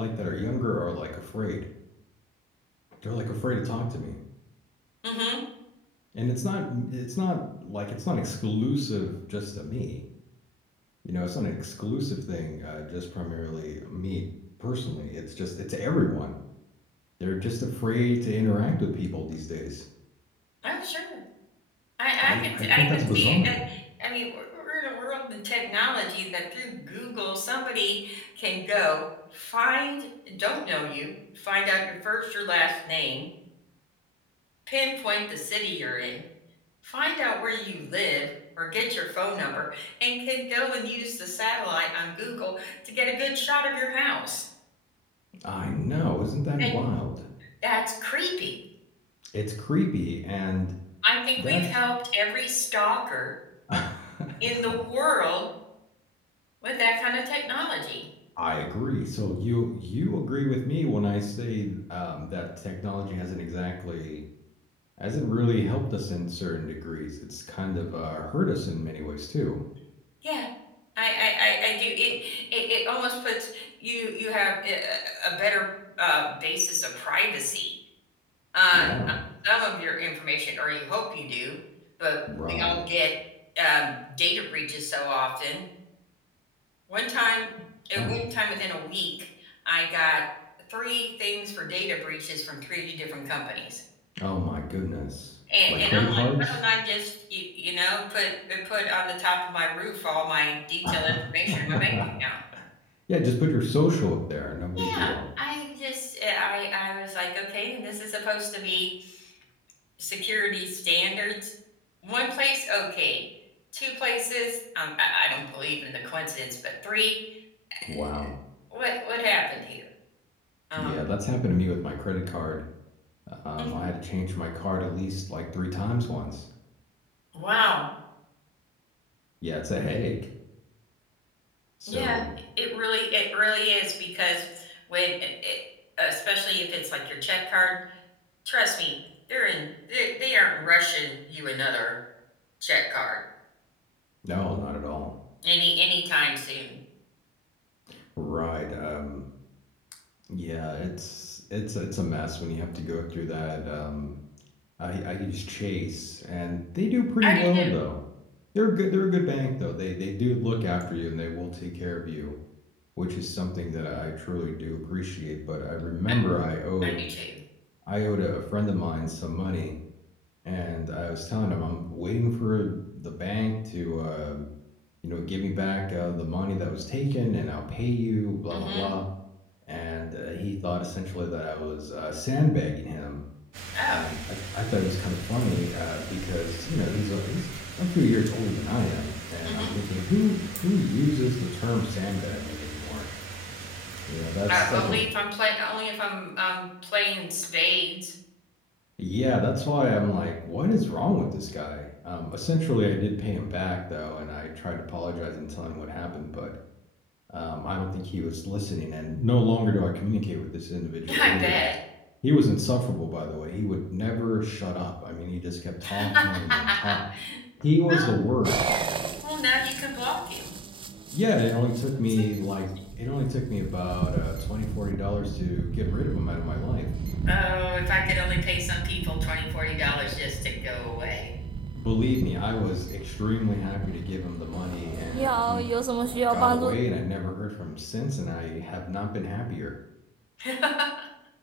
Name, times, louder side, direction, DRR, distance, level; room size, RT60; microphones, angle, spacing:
voice 1, 0.0-1.6 3.0-4.2 6.1-10.0 11.0-14.2 14.6-16.4 17.2-19.9 22.2-23.6 45.4-47.3 49.3-50.7 51.4-51.6 53.7-54.4 58.4-64.2 65.0-69.6 78.7-79.2 82.3-82.7 88.0-88.2 94.1-95.4 95.7-96.6 100.8-101.2 101.5-102.1 102.5-102.6 103.1-105.2 117.9-118.4 120.7-122.7 123.3-126.5 129.4-130.3 131.8-132.3 144.2-145.1 147.9-149.3 150.3-154.2 154.8-158.0 158.5-162.3 163.0-167.0 167.9-169.7 170.4-174.5 175.0-179.0 179.7-183.2 183.9-184.2 184.5-193.1 194.1-195.0 199.0-206.5 207.3-211.6 212.2-217.0 217.6-218.7 221.1-222.7 223.0-226.9 231.8-235.6 236.1-239.8, left 2 dB, 35° left, 2 dB, 1.2 m, -29 dB
voice 2, 5.0-5.4 20.6-21.2 22.0-29.0 29.3-30.0 30.3-33.3 34.7-36.2 36.8-38.3 38.6-44.4 46.6-46.7 47.6-48.6 51.0-53.3 54.4-55.5 56.6-58.1 70.2-70.5 71.0-75.7 76.0-77.7 78.5-79.0 79.4-81.6 82.0-82.2 82.5-83.1 83.6-83.9 84.2-85.6 86.9-87.5 87.9-89.1 89.4-90.2 90.7-93.8 95.5-101.9 102.2-102.4 104.8-109.3 110.0-111.5 112.0-113.2 113.7-117.4 117.7-118.0 118.7-119.8 120.7-121.0 123.6-123.8 127.3-127.9 131.9-132.2 132.6-135.6 136.0-138.0 138.5-138.9 139.3-142.0 142.6-143.2 145.4-146.8 157.2-157.7 166.8-167.3 178.5-178.9 183.7-184.1 189.4-189.7 194.5-198.1 211.1-211.7 215.8-217.4 217.9-218.1 219.2-220.5 222.2-222.3 222.5-222.7 227.3-231.3 240.4-241.1, left 3 dB, 75° left, 1 dB, 2.2 m, -27 dB
sound 1, 183.5-194.9, right 4 dB, 85° right, 1.6 m, -39 dB
sound 2, 218.4-236.7, right 5 dB, 25° right, 0.4 m, -31 dB
7.7 x 3.7 x 5.1 m, 0.82 s
cardioid pair, 90°, 20 cm